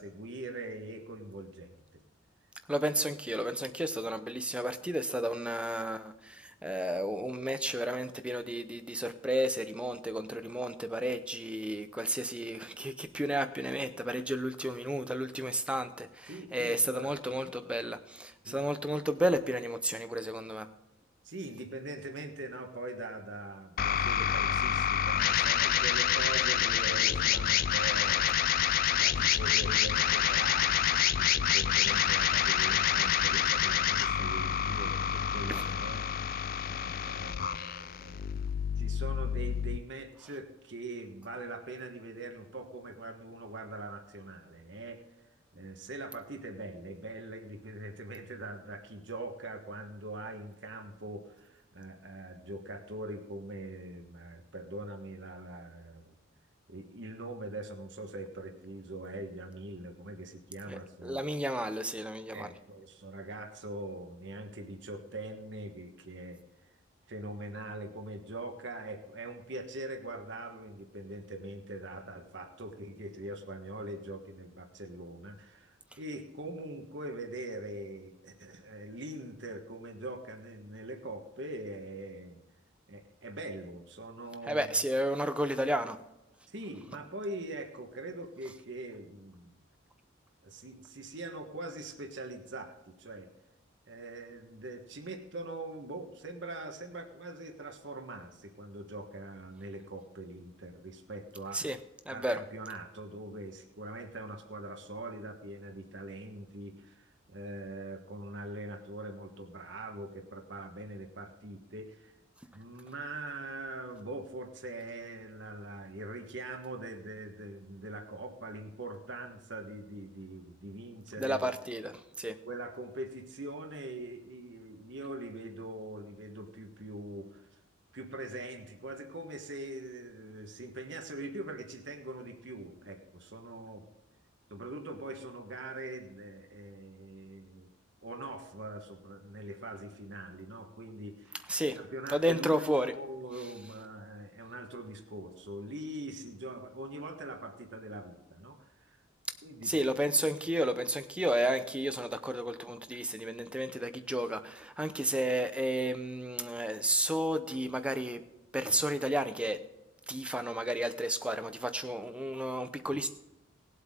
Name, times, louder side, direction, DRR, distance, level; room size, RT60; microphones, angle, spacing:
voice 1, 0.0-2.0 16.3-17.1 18.4-18.6 21.2-28.4 28.9-36.0 36.6-38.5 38.8-45.0 45.5-56.1 56.7-61.2 62.3-66.4 67.1-82.4 82.9-84.7 86.5-89.6 90.4-93.3 93.9-101.7 102.1-112.1 112.5-121.6 122.4-127.4 127.9-133.8 134.5-137.7 138.0-141.4 141.7-149.0 149.4-149.9 162.9-163.0, right 2 dB, 60° right, 4 dB, 1.4 m, -42 dB
voice 2, 2.7-20.7 35.5-35.6 60.7-62.5 84.5-86.0 101.5-101.8 102.1-102.4 121.2-122.4 141.5-141.8 142.1-142.9 149.6-158.2 158.5-159.6 160.1-163.1, right 1 dB, 5° right, 9 dB, 0.7 m, -32 dB
sound 1, 23.8-39.8, left 10 dB, 45° left, 0.3 m, -28 dB
19.0 x 8.1 x 3.7 m, 0.95 s
head